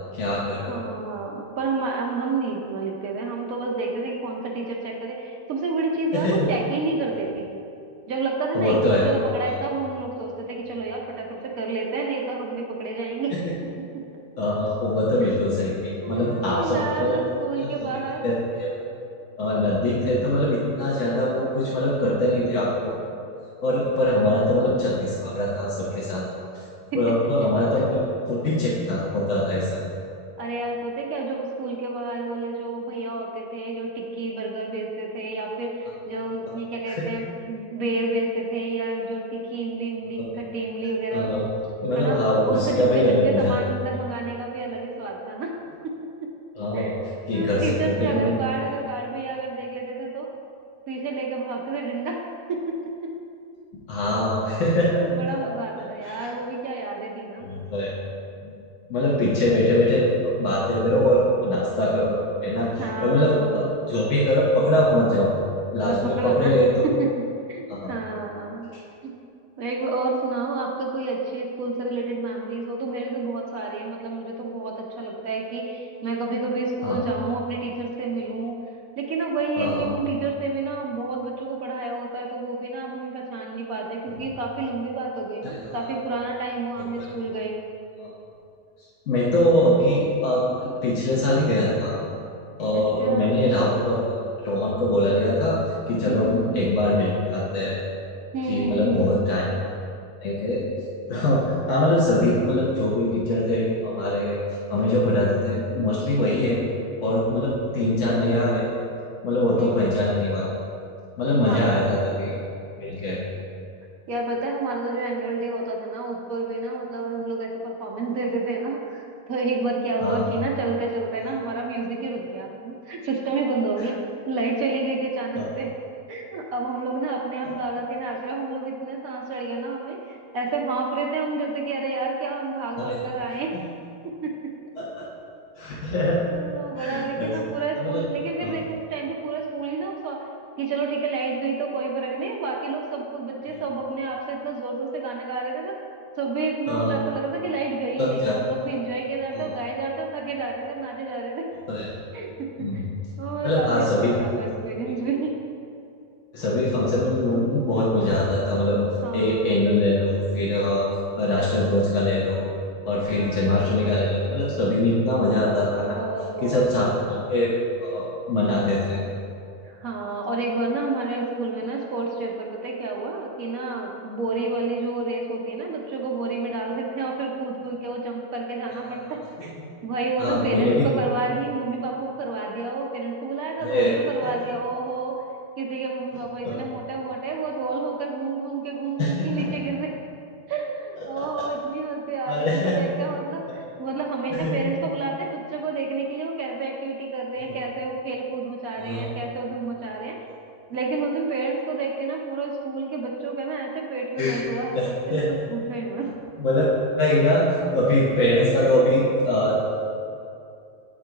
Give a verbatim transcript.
क्या फिर? हाँ हाँ, पर म- हम हम नहीं लिखते थे, हम तो बस देखते थे कि कौन सा टीचर चेक करे। सबसे बड़ी चीज यार, वो चेक ही नहीं करते थे। जब लगता था ना वो एक तो है। बच्चे को पकड़ा है, तब हम लोग सोचते थे कि चलो यार फटाफट से कर लेते हैं, नहीं तो हम भी पकड़े जाएंगे। हाँ, वो बात तो बिल्कुल सही थी। मतलब आप सब ज्यादातर मतलब स्कूल के बाहर। नजदीक थे, और नजदीक थे तो मतलब इतना ज्यादा वो कुछ मतलब करते नहीं थे आपको। और पर हमारा तो मतलब छत्तीस आंकड़ा था सबके साथ। पर हमारा तो मतलब फुटी चेक था, होता था ऐसा। अरे यार पता है क्या, जो स्कूल के बाहर वाले जो भैया होते थे जो टिक्की बर्गर बेचते थे, या फिर जो ये क्या कहते हैं बेर बेचते थे, या जो तीखी इमली इमली खट्टी इमली वगैरह, हाँ, है मतलब ना। हाँ, उनसे उसका भी डब्बे अलग डब्बे मजा सामान था। अंदर मंगाने का भी अलग ही स्वाद था ना। हाँ, कि घर से टीचर्स भी अगर मतलब गार्ड अगर गार्ड भी अगर देख लेते थे तो पीछे लेके भागते थे डंडा। हाँ। बड़ा मजा आता था यार, वो भी क्या यादें थी ना। वो तो है। मतलब पीछे बैठे बैठे बातें करो और नाश्ता करो, है ना। और हाँ मतलब जो भी करो पकड़ा मत जाओ, कोई लास्ट में पकड़ा पकड़े ना। गए तो। हाँ। हाँ। एक और सुनाओ, आपका कोई अच्छी स्कूल से रिलेटेड मेमोरीज हो तो। मेरी तो बहुत सारी है, मतलब मुझे तो बहुत अच्छा लगता है कि मैं कभी कभी स्कूल हाँ। जाऊं, अपने टीचर से मिलूं। लेकिन ना वही है हाँ। कि हाँ। उन टीचर से भी ना बहुत बच्चों को पढ़ाया होता है, तो वो भी ना अब हम पहचान नहीं पाते, क्योंकि काफी लंबी बात हो गई ना, अरे काफी हाँ, पुराना टाइम हुआ वो हमें तो है। स्कूल गए। हाँ। मैं तो अभी अ, पिछले साल ही गया था। अच्छा। और मैंने राहुल और रोहन को बोला लिया था कि चलो हम हम्म एक बार मिल के आते हैं, कि हम्म मतलब हम्म बहुत टाइम नहीं गए। तो हाँ, मतलब सभी मतलब जो भी टीचर थे हमारे, हमें जो पढ़ाते थे मोस्टली वही है। और मतलब तीन चार नए आ गए, मतलब वो तो हम्म। पहचाने नहीं वाले। मतलब मजा आया था हाँ तभी मिलके। यार पता है, हमारा तो जो एनुअल डे होता था ना, उस पर भी ना मतलब हम लोग ऐसे परफॉर्मेंस देते थे ना। तो एक बार क्या हुआ हाँ। कि ना चलते चलते ना हमारा म्यूजिक ही रुक गया। सिस्टम ही बंद हो गया। लाइट चली गई थी अचानक हाँ। से। अब हम लोग ना अपने आप गा गा के नाच रहे हैं, हम लोग इतने सांस चढ़ गया ना हमें। ऐसे हाफ रहे थे हम, जैसे कि अरे यार क्या हम भाग भाग अरे। कर आए हैं। हाँ, बड़ा लेकिन ना ऐसे पूरा स्कूल, मतलब लेकिन फिर हाँ। देखो उस टाइम पे पूरा स्कूल ही ना सो- कि चलो ठीक है लाइट गई तो कोई फर्क नहीं, बाकी लोग सब कुछ बच्चे सब अपने आप से इतना जोर जोर से गाने गा रहे थे ना। सभी इतना मतलब हाँ, ऐसा लग रहा था कि लाइट गई ही सब नहीं है, हम जाते। लोग भी इंजॉय किए जा रहे थे और हाँ, गाए जा रहे थे और थके जा रहे थे और नाचे जा रहे थे। वो तो है। हम्म। हाँ, मतलब मतलब हाँ, काफी अच्छा सभी था वो एक्सपीरियंस भी। सभी फंक्शन में मतलब बहुत मजा आता था। मतलब ए हाँ एनुअल ले लो, फिर अ, राष्ट्र ध्वज का ले लो, और फिर जन्माष्टमी का हाँ। ले लो। मतलब सभी में इतना मजा आता था ना, बहुत कि सब बहुत। साथ में मिलके अ, मनाते थे। हाँ, और एक बार ना हमारे स्कूल में ना स्पोर्ट्स डे पर पता है क्या हुआ कि ना, बोरी वाली जो रेस होती है ना, बच्चों को बोरी में डाल देते हैं और फिर कूद कूद के वो जंप करके जाना पड़ता है। भाई वो तो हाँ, मैंने पेरेंट्स भी। को करवा दी, मम्मी पापा को करवा दिया, वो पेरेंट्स को बुलाया था तो अरे। उनको करवा दिया। ओहो, किसी के मम्मी पापा इतने मोटे मोटे, वो रोल होकर घूम घूम के घूम घूम के नीचे गिर गए। ओहो, इतनी हंसी आ रही थी क्या अरे। क्या, मतलब मतलब हमेशा पेरेंट्स को बुलाते हैं बच्चों को देखने के लिए वो कैसे एक्टिविटी कर रहे हैं, कैसे वो खेल कूद मचा रहे हैं, हाँ। कैसे वो धूम मचा रहे हैं। लेकिन उस दिन पेरेंट्स को देख के ना पूरा स्कूल के बच्चों का ना ऐसे पेट में दर्द हुआ हंस हंस के, मतलब पूछो ही मत। मतलब वही ना, अभी पेरेंट्स का तो अभी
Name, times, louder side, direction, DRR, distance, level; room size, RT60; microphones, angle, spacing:
voice 1, 0.1-0.7 6.1-6.5 8.5-9.1 14.4-17.2 17.5-18.8 19.4-22.9 23.6-26.2 26.9-28.0 28.3-29.8 36.9-37.0 41.1-41.5 41.8-43.5 46.5-46.9 47.3-48.3 53.9-55.0 56.0-56.3 57.4-57.9 58.4-58.5 58.9-62.2 62.4-65.3 65.7-66.8 67.7-67.9 76.8-77.0 79.6-79.9 85.4-85.5 87.0-87.1 88.0-88.1 89.1-92.0 92.6-94.0 94.4-95.6 95.9-97.8 98.5-99.4 100.2-100.6 101.1-104.4 104.7-106.6 107.0-108.7 109.2-110.5 111.2-112.3 112.8-113.2 120.0-120.3 125.4-125.5 132.8-133.0 134.8-135.0 135.6-136.2 136.8-137.4 137.8-138.0 138.4-138.6 146.7-147.0 148.0-148.5 149.3-149.4 151.7-151.9 152.6-152.9 153.4-154.4 154.9-155.0 156.3-158.8 159.1-160.9 161.1-162.5 162.8-166.0 166.4-167.5 167.8-169.0 180.2-180.8 183.6-183.9 186.4-186.6 189.0-189.4 191.2-191.3 192.3-192.7 193.5-193.6 194.3-194.6 198.8-199.0 204.2-204.4 204.7-205.2 206.4-206.7 207.0-209.6, left 1 dB, 55° left, -6 dB, 1.1 m, -22 dB
voice 2, 0.7-7.4 8.1-13.3 15.2-15.3 16.0-18.2 24.0-24.5 26.9-27.1 27.7-27.8 30.4-41.3 41.9-42.2 42.5-45.5 45.8-45.9 46.7-47.0 47.3-50.3 50.9-52.2 52.5-52.7 54.8-57.5 62.8-63.7 65.8-66.5 66.8-67.1 67.5-68.7 69.0-69.2 69.6-78.6 79.0-87.5 92.7-93.4 96.1-96.3 98.3-99.2 109.6-109.9 111.5-111.8 114.1-124.0 124.3-125.7 126.1-133.5 134.2-134.3 135.7-135.8 136.3-140.2 140.6-145.7 146.2-151.5 152.1-152.3 152.6-152.8 153.2-155.3 159.0-159.7 162.9-163.7 165.9-167.1 169.6-179.5 179.8-185.2 185.6-189.9 190.5-200.2 200.7-206.1, right 3 dB, 65° right, 0 dB, 1.1 m, -29 dB
8.6 x 3.8 x 4.6 m, 2.5 s
omnidirectional pair, 1.8 m